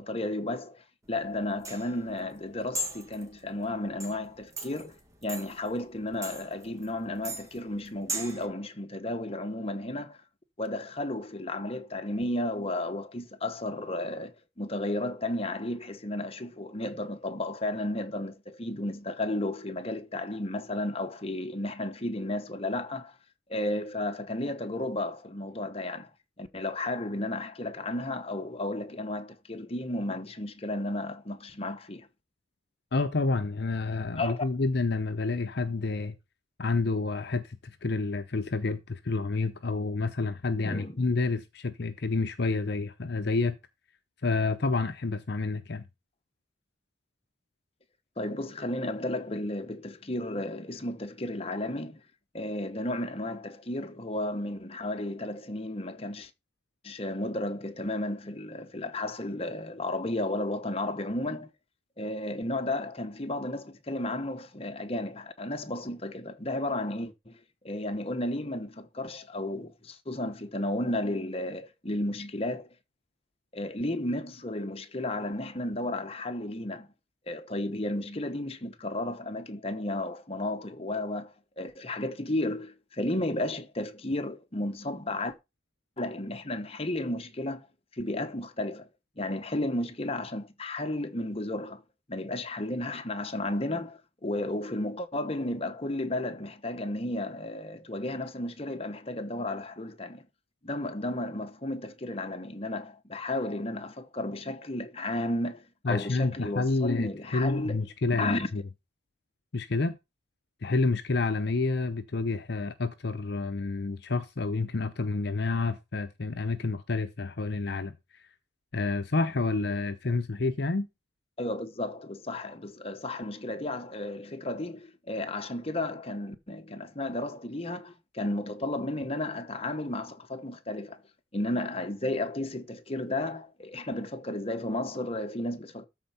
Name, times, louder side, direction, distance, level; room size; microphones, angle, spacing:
voice 1, 0.0-10.2 10.6-23.2 23.5-26.1 26.4-32.1 34.2-34.5 40.6-41.0 48.2-52.0 52.3-56.3 56.8-61.5 62.0-67.4 67.6-72.7 73.5-76.9 77.3-85.3 86.0-87.7 87.9-88.9 89.2-91.8 92.1-100.3 100.6-108.5 121.4-131.0 131.3-135.9, left 1 dB, 30° left, 1.1 m, -33 dB
sound 1, 1.1-8.5, right 1 dB, 15° right, 2.0 m, -39 dB
voice 2, 32.9-36.2 36.6-43.6 44.2-45.8 105.8-108.6 109.5-110.0 110.6-118.3 118.7-120.9, left 3 dB, 55° left, 0.7 m, -29 dB
13.5 x 4.5 x 4.2 m
head